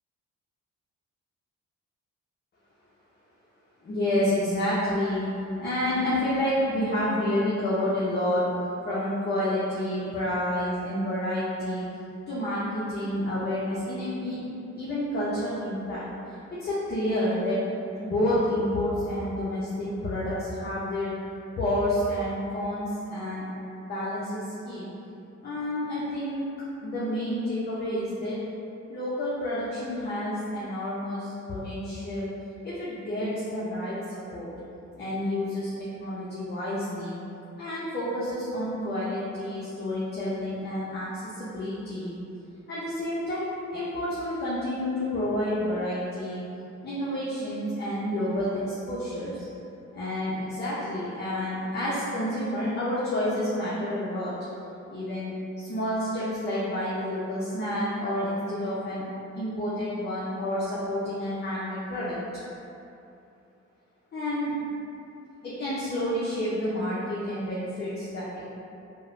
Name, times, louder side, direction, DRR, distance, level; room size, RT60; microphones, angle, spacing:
voice 1, 3.8-5.3 5.6-8.5 8.8-11.8 12.3-14.4 14.8-17.6 18.0-21.1 21.6-23.5 23.8-24.9 25.4-26.5 26.8-28.4 28.9-32.3 32.6-34.5 35.0-35.7 36.0-37.2 37.6-42.1 42.7-43.5 43.7-46.4 46.8-49.4 49.9-54.3 54.9-59.0 59.3-62.2 64.1-64.5 65.4-68.5, left 1 dB, 35° left, -8 dB, 0.5 m, -29 dB
3.0 x 2.1 x 2.5 m, 2.7 s
cardioid pair, 90°, 30 cm